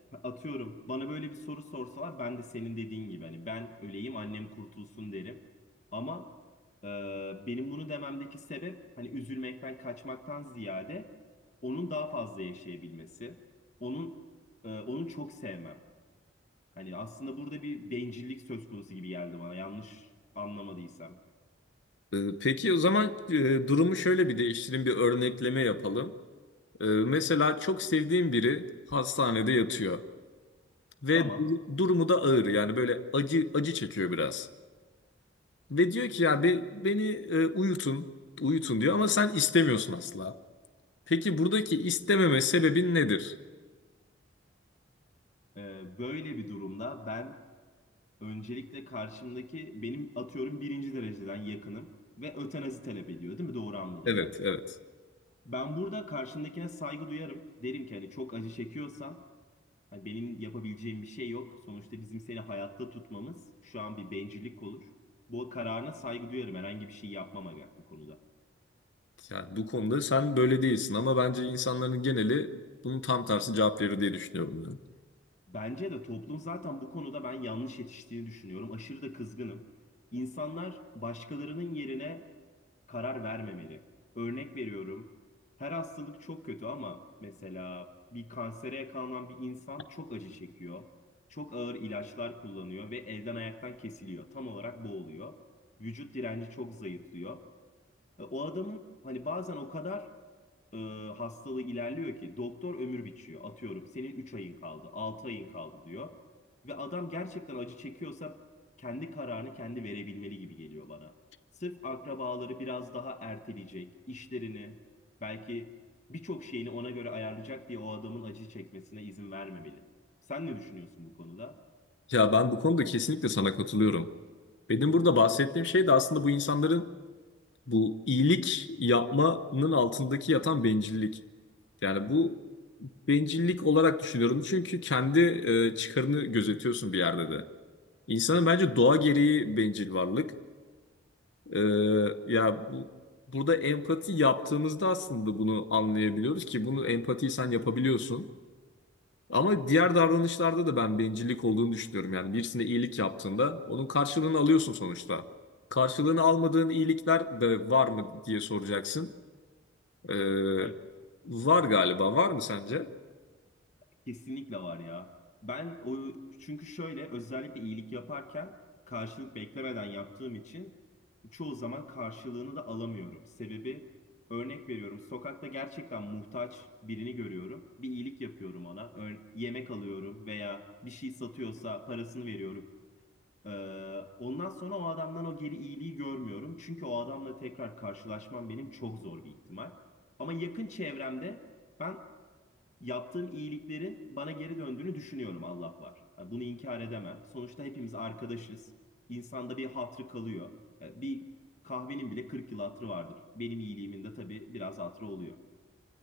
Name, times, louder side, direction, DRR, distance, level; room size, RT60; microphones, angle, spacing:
voice 1, 0.1-5.4 5.9-6.3 6.8-11.1 11.6-13.4 13.8-14.2 14.6-15.8 16.8-20.1 20.3-21.2 31.1-31.4 45.5-47.4 48.2-51.9 52.2-54.3 55.4-59.2 59.9-64.9 65.3-68.2 75.5-79.6 80.1-82.2 82.9-83.8 84.1-85.1 85.6-90.9 91.3-95.4 95.8-97.4 98.2-100.1 100.7-106.1 106.6-108.4 108.8-111.1 111.6-114.8 115.2-115.7 116.1-119.8 120.3-121.6 160.6-160.8 164.1-165.1 165.4-168.6 168.9-170.7 171.3-173.9 174.3-182.7 183.4-189.7 190.2-191.4 191.8-192.0 192.8-198.6 199.1-200.5 200.8-201.3 201.6-205.4, left 2 dB, 40° left, 7 dB, 1.3 m, -39 dB
voice 2, 22.1-26.1 26.8-30.0 31.0-34.5 35.7-38.1 38.4-40.4 41.1-43.3 54.1-54.6 69.3-74.8 122.1-124.1 124.7-126.9 127.7-131.2 131.8-132.4 132.8-137.5 138.1-140.3 141.5-142.9 143.3-148.2 149.3-155.2 155.7-159.1 160.1-160.7 161.2-162.9, left 3 dB, 85° left, 11 dB, 0.9 m, -27 dB
28.5 x 16.5 x 9.4 m, 1.4 s
head